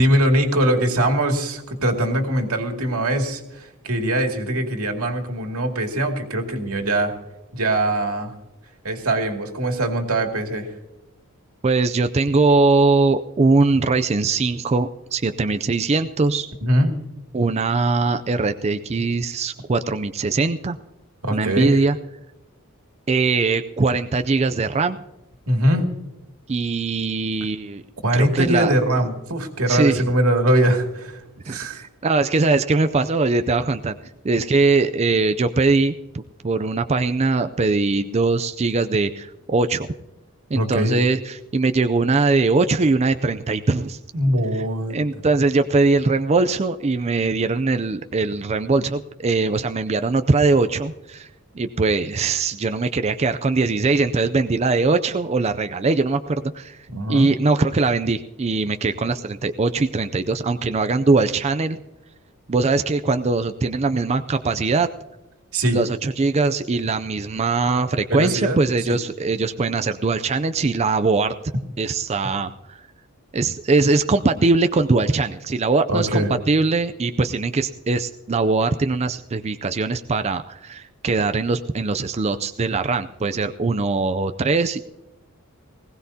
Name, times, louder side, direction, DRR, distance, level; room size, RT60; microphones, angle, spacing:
voice 1, 0.0-7.1 7.5-8.3 8.8-10.7 16.6-16.9 21.2-21.8 25.5-25.9 28.0-31.9 40.5-41.0 44.1-45.0 56.9-57.3 65.5-65.8 68.1-68.6 68.9-69.0 75.9-76.3, right 1 dB, 70° right, 2 dB, 2.4 m, -22 dB
voice 2, 11.6-16.5 17.3-20.8 21.3-22.0 23.1-25.0 26.5-27.8 28.1-28.7 29.7-30.1 31.4-33.9 34.2-39.9 40.5-44.0 44.5-44.6 44.9-51.3 51.5-56.8 57.1-61.8 62.5-64.9 65.7-71.3 71.8-72.8 73.3-84.8, right 3 dB, 30° right, 9 dB, 0.4 m, -21 dB
20.0 x 17.5 x 2.8 m, 0.98 s
head